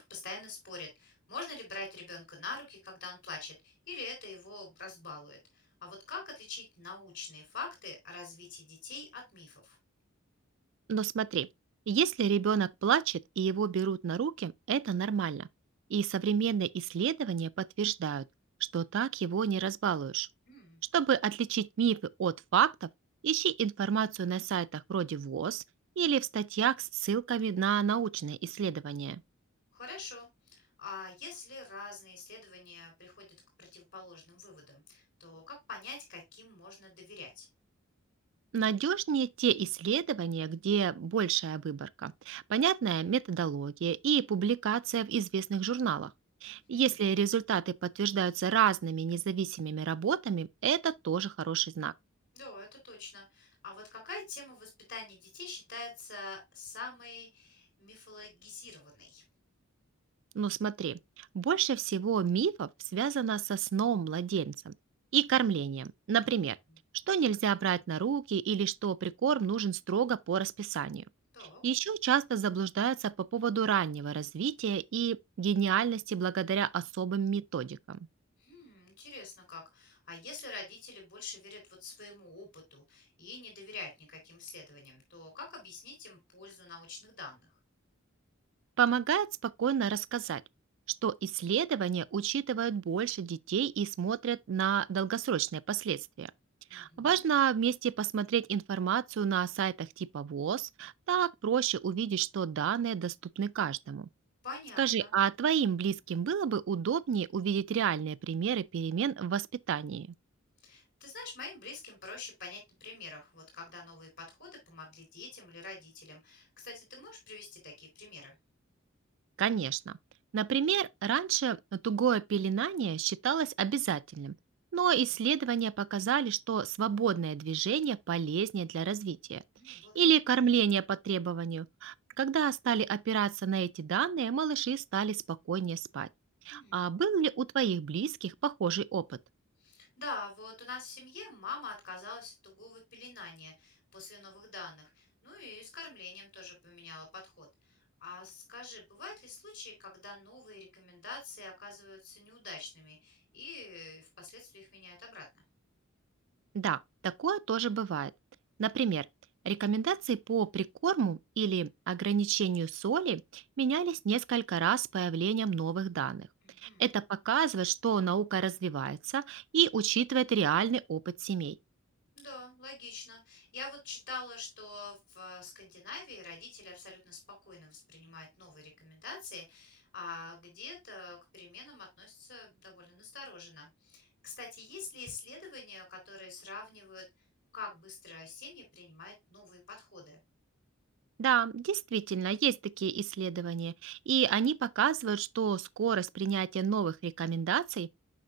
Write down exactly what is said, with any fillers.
постоянно спорят, можно ли брать ребенка на руки, когда он плачет, или это его разбалует. А вот как отличить научные факты о развитии детей от мифов? Но смотри, если ребенок плачет и его берут на руки, это нормально. И современные исследования подтверждают, что так его не разбалуешь. М, Чтобы отличить мифы от фактов, ищи информацию на сайтах вроде ВОЗ или в статьях с ссылками на научные исследования. Хорошо. А если разные исследования приходят к противоположным выводам, то как понять, каким можно доверять? Надежнее те исследования, где большая выборка, понятная методология и публикация в известных журналах. Если результаты подтверждаются разными независимыми работами, это тоже хороший знак. Да, это точно. А вот какая тема воспитания детей считается самой мифологизированной? Но смотри, больше всего мифов связано со сном младенца и кормлением. Например, что нельзя брать на руки или что прикорм нужен строго по расписанию. Так. Еще часто заблуждаются по поводу раннего развития и гениальности благодаря особым методикам. М, интересно как. А если родители больше верят вот своему опыту и не доверяют никаким исследованиям, то как объяснить им пользу научных данных? Помогает спокойно рассказать, что исследования учитывают больше детей и смотрят на долгосрочные последствия. Мгм. Важно вместе посмотреть информацию на сайтах типа ВОЗ, так проще увидеть, что данные доступны каждому. Скажи, Понятно. а твоим близким было бы удобнее увидеть реальные примеры перемен в воспитании? Ты знаешь, моим близким проще понять на примерах, вот когда новые подходы помогли детям или родителям. Кстати, ты можешь привести такие примеры? Конечно. Например, раньше тугое пеленание считалось обязательным, но исследования показали, что свободное движение полезнее для развития. М, вот Или как. кормление по требованию. Когда стали опираться на эти данные, малыши стали спокойнее спать. А М. был ли у твоих близких похожий опыт? Да, вот у нас в семье мама отказалась от тугого пеленания после новых данных. Ну и с кормлением тоже поменяла подход. А скажи, бывают ли случаи, когда новые рекомендации оказываются неудачными и впоследствии их меняют обратно? Да, такое тоже бывает. Например, рекомендации по прикорму или ограничению соли менялись несколько раз с появлением новых данных. Мгм. Это показывает, что наука развивается и учитывает реальный опыт семей. Да, логично. Я вот читала, что в Скандинавии родители абсолютно спокойно воспринимают новые рекомендации, а где-то к переменам относятся довольно настороженно. Кстати, есть ли исследования, которые сравнивают, как быстро семьи принимают новые подходы? Да, действительно, есть такие исследования, и они показывают, что скорость принятия новых рекомендаций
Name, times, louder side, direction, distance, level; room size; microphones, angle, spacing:
voice 1, 0.0-9.8 20.5-20.8 29.7-33.3 33.6-37.5 46.4-46.9 52.3-59.2 71.3-71.6 78.4-87.5 96.7-97.2 104.4-105.1 110.6-118.3 129.5-130.1 136.5-136.9 139.6-155.4 166.4-166.9 172.1-187.0 187.5-190.2, left 3 dB, 55° left, 3.9 m, -46 dB
voice 2, 10.9-11.5 11.9-15.5 15.9-18.2 18.6-20.3 20.9-22.9 23.2-25.6 26.0-29.2 38.5-46.1 46.4-51.9 60.3-64.7 65.1-66.6 67.1-71.0 71.6-78.0 88.8-90.4 91.0-96.3 96.7-104.1 104.8-110.1 119.4-120.0 120.3-124.4 124.7-136.1 136.5-139.2 156.5-158.1 158.6-159.1 159.4-166.3 166.6-171.6 191.2-197.9, right 8 dB, 65° right, 0.3 m, -30 dB
7.6 x 5.7 x 2.5 m
head